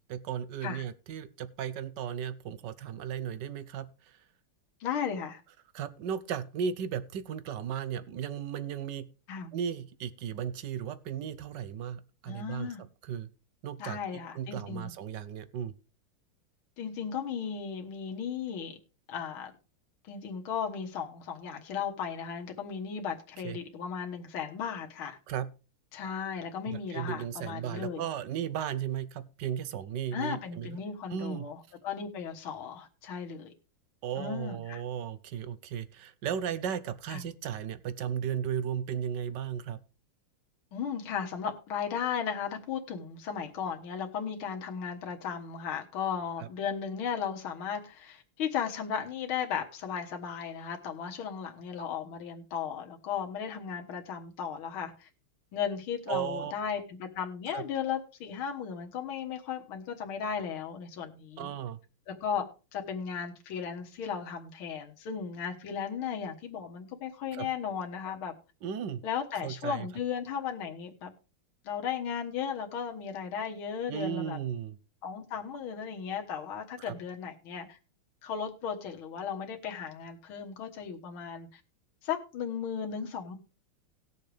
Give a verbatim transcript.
แต่ก่อนอื่นค่เนี่ยะ ที่จะไปกันต่อเนี่ย ผมขอถามอะไรหน่อยได้ไหมครับ? ได้เลยค่ะ ครับ นอกจากหนี้ที่แบบที่คุณกล่าวมาเนี่ย ยัง มันยังมีค่ะ หนี้อีกกี่บัญชี หรือว่าเป็นหนี้เท่าไรมาก ออะา ไรบ้างครับ? คือนอกใช่จากที่ค่ะ คุณกล่าวมา จริง ๆ สอง อย่างเนี่ย อืม จริง ๆ ก็มี มีหนี้ อ่า จริง ๆ ก็มี สอง สอง อย่างที่เล่าไปนะคะ แต่ก็มีหนี้บัตรเคโอเค รดิตอีกประมาณ หนึ่งแสน บาทค่ะ ครับ ใช่ แล้วก็ไม่มบัตรีเครดแล้วคิ่ะ หนึ่งปรแสะมน าณบนี้าท เลแล้วก็ย หนี้บ้านใช่ไหมครับ? เพียงแค่ สอง หนี้อา นี้เป็น ใช่ไหมครับ? เป็นหนี้คออืนโด ม แล้วก็หนี้ กยศ. ใช่เลย โอ้เออ โฮ ค่ะ โอเค ๆ แล้วรายได้กับค่คา่ใช้ะ จ่ายเนี่ย ประจำเดือนโดยรวมเป็นยังไงบ้างครับ? อืม ค่ะ สำหรับรายได้นะคะ ถ้าพูดถึงสมัยก่อนเนี่ย เราก็มีการทำงานประจำค่ะ ก็ครับ เดือนหนึ่งเนี่ยเราสามารถที่จะชำระหนี้ได้แบบสบาย ๆ นะคะ แต่ว่าช่วงหลัง ๆ เนี่ยเราออกมาเรียนต่อ แล้วก็ไม่ได้ทำงานประจำต่อแล้วค่ะ เงินที่อ๋อ เราได้เป็นประจำ อย่างเงคี้ย รับ เดือนละ สี่ห้าหมื่น มันก็ไม่ ไม่ค่อย มันก็จะไม่ได้แล้วในส่วนนี้ อ้อ แล้วก็จะเป็นงาน Freelance ที่เราทำแทน ซึ่งงาน Freelance เนี่ย อย่างที่บอกมันก็ไม่ค่อยแน่ครับ นอนนะคะ แบบอืม แล้วแต่เข้าใชจ่วงคเรดับ อน ถ้าวันไหนแบบเราได้งานเยอะ เราก็มีรายได้เยอะ อืเดือนละแบบ ม สองสามหมื่น อะไรอย่างเงี้ย แต่ว่าถ้าเกคิดรับ เดือนไหนเนี่ย เขาลดพรอเจกต์ หรือว่าเราไม่ได้ไปหางานเพิ่ม ก็จะอยู่ประมาณสัก หนึ่งหมื่น ถึง สอง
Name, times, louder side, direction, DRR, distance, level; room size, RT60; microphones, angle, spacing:
voice 1, 0.1-3.9 5.7-9.1 9.5-12.7 13.0-13.3 13.6-14.0 14.3-15.7 23.4-23.6 25.3-25.5 26.6-30.8 31.1-31.5 34.0-39.8 46.4-46.5 56.1-56.5 57.5-57.6 61.4-61.8 67.3-67.5 68.6-69.0 69.4-69.9 73.9-74.8 76.9-77.0, right 8 dB, 65° right, 14 dB, 1.2 m, -35 dB
voice 2, 4.8-5.4 9.3-9.5 12.3-12.8 13.8-14.9 16.8-18.8 19.1-19.5 20.1-25.2 25.9-28.1 30.1-33.5 34.1-34.8 37.1-37.3 40.7-55.1 55.5-61.5 62.1-68.3 69.0-71.1 71.6-74.4 75.0-77.8 78.2-81.6 82.0-83.4, left 7 dB, 70° left, 3 dB, 2.2 m, -36 dB
19.0 x 6.6 x 3.3 m, 0.33 s
omnidirectional pair, 2.4 m